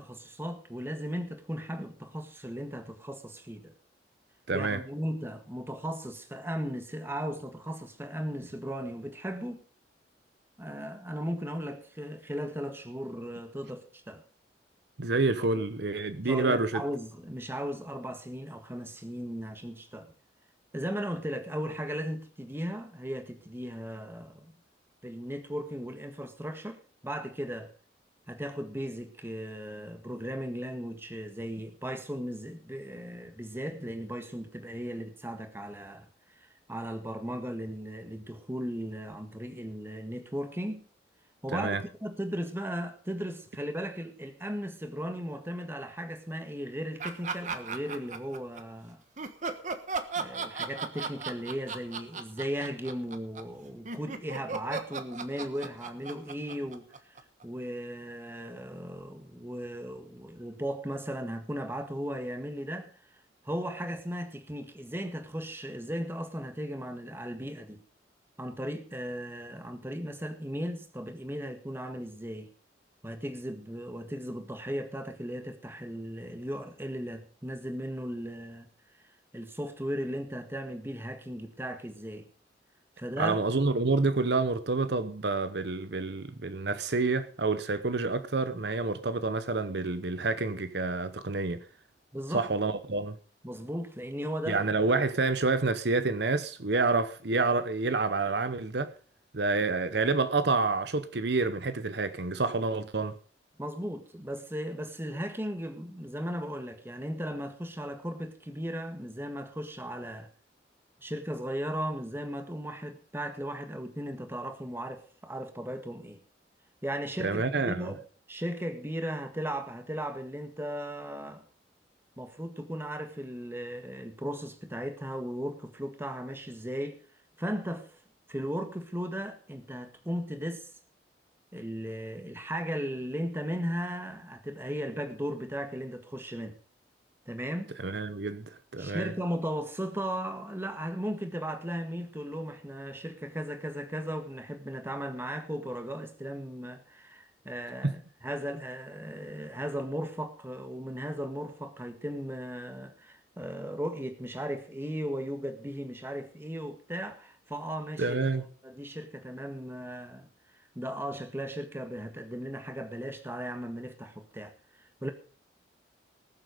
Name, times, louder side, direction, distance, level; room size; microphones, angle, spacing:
voice 1, 0.0-3.7 4.5-9.6 10.6-14.2 16.2-20.1 20.7-24.5 25.0-27.7 28.3-36.1 36.3-40.9 41.4-49.0 50.2-63.0 63.4-67.8 68.4-72.5 73.0-78.7 79.3-82.3 83.0-83.4 92.1-92.5 93.4-94.6 103.6-110.3 111.0-116.2 116.8-118.0 118.3-121.4 122.2-127.0 127.4-128.0 128.3-130.7 131.5-136.6 137.2-137.8 138.8-160.3 160.5-165.1, equal, 15° right, 1.7 m, -36 dB
voice 2, 4.5-4.8 15.0-16.8 41.5-41.8 83.2-91.6 92.3-93.2 94.5-98.9 99.3-103.1 117.2-117.9 137.8-139.1 147.8-147.9 158.0-158.5, right 3 dB, 65° right, 0.9 m, -28 dB
sound 1, 47.0-48.6 49.2-57.4, right 4 dB, 45° right, 1.4 m, -36 dB
19.5 x 7.7 x 5.2 m
head